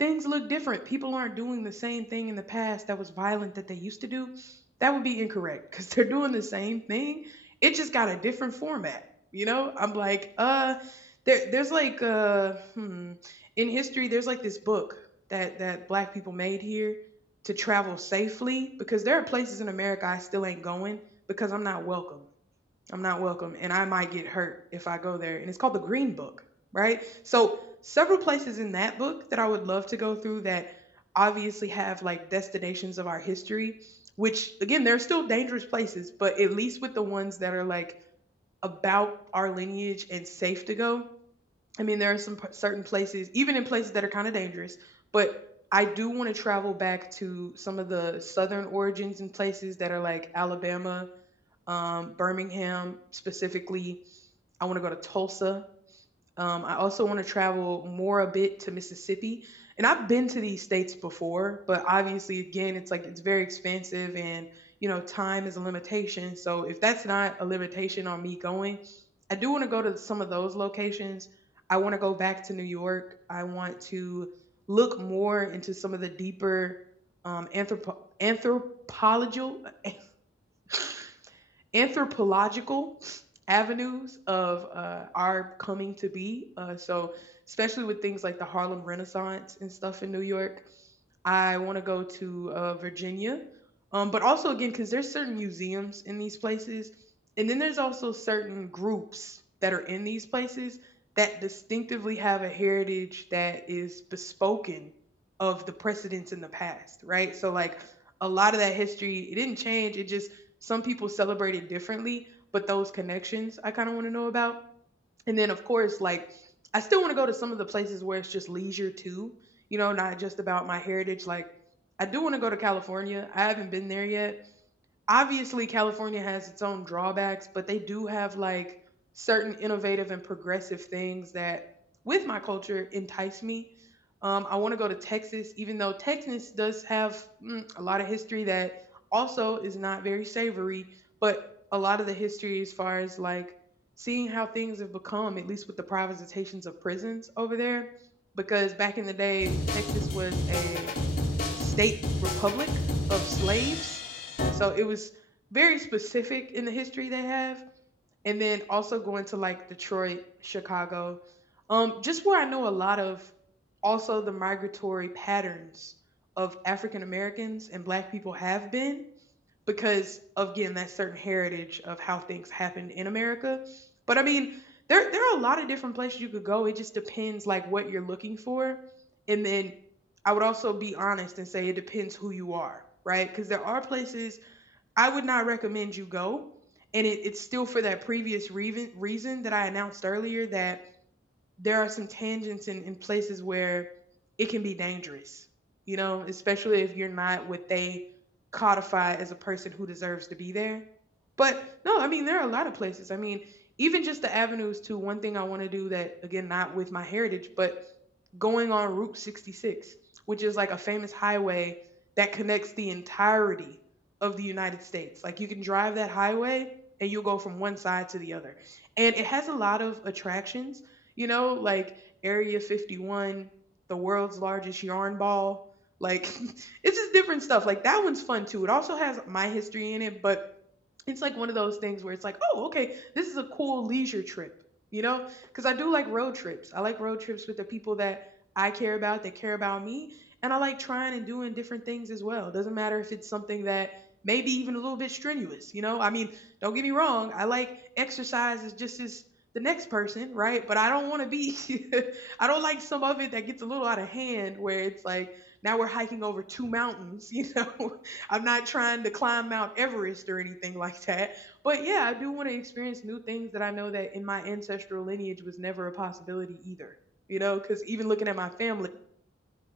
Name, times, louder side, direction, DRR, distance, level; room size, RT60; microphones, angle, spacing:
voice 1, 0.0-9.0 9.3-15.0 15.3-17.0 17.4-21.0 21.4-22.2 22.9-26.3 26.7-27.5 27.8-30.8 31.1-37.8 38.6-41.0 41.8-45.3 45.7-51.1 51.7-54.0 54.6-55.6 56.4-69.0 69.3-71.3 71.7-73.0 73.3-74.3 74.7-76.7 77.2-77.9 78.2-78.6 78.9-79.6 79.8-80.0 80.7-81.1 81.7-83.2 83.5-90.5 91.2-93.4 93.9-96.9 97.4-100.8 101.2-104.9 105.4-107.9 108.2-112.2 112.5-114.6 115.3-116.2 116.7-119.3 119.7-121.4 122.0-124.3 125.1-128.7 129.2-131.6 132.1-133.6 134.2-138.7 139.1-140.8 141.2-141.4 141.7-143.4 144.0-147.9 148.4-150.9 151.6-151.9 152.2-152.7 153.1-154.0 154.5-155.1 155.5-157.6 158.2-161.2 161.7-163.3 163.8-165.9 166.4-169.0 169.7-178.8 179.3-179.7 180.2-184.5 185.0-186.4 186.9-190.8 191.6-193.8 194.4-195.4 195.9-198.0 198.5-200.8 201.4-203.4 203.8-207.7 208.3-209.9 210.3-211.7 212.2-213.8 214.2-216.7 217.0-220.7 221.2-221.9 222.2-223.5 223.9-225.6 226.0-230.4 231.1-234.5 234.9-238.2 238.6-240.1 240.4-243.9 244.2-247.7 248.0-249.2 249.5-255.3 255.6-266.9 267.3-268.9, right 2 dB, 15° right, 10 dB, 0.6 m, -29 dB
sound 1, 149.4-154.5, left 1 dB, 50° left, 3.3 m, -30 dB
13.5 x 10.5 x 3.9 m, 0.67 s
head